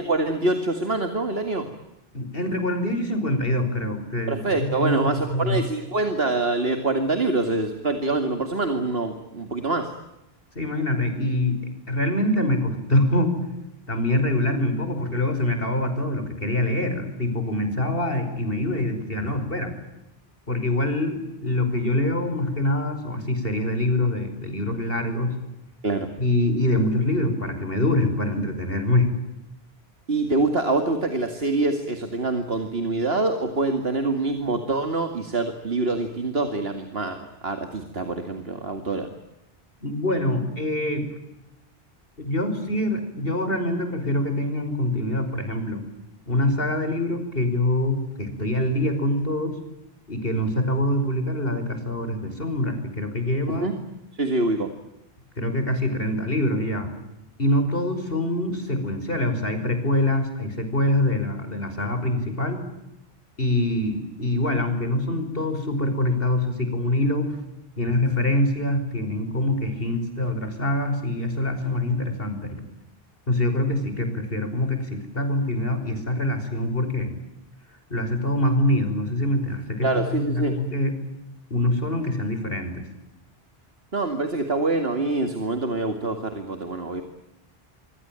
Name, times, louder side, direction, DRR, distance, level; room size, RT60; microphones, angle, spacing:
voice 1, 0.0-1.7 4.3-9.9 25.8-26.1 30.1-39.1 53.5-53.8 54.1-54.7 79.8-80.5 83.9-87.0, right 2 dB, 70° right, 6 dB, 2.5 m, -25 dB
voice 2, 2.1-5.6 10.6-11.6 11.9-13.3 13.9-19.7 20.5-25.3 26.2-29.1 39.8-41.0 42.2-45.8 46.3-49.6 50.1-53.7 55.4-56.9 57.4-62.6 63.4-67.4 67.8-72.6 73.3-77.1 77.9-80.9 81.5-82.8, left 1 dB, 65° left, 8 dB, 5.7 m, -24 dB
26.0 x 24.5 x 9.0 m, 0.90 s
omnidirectional pair, 1.0 m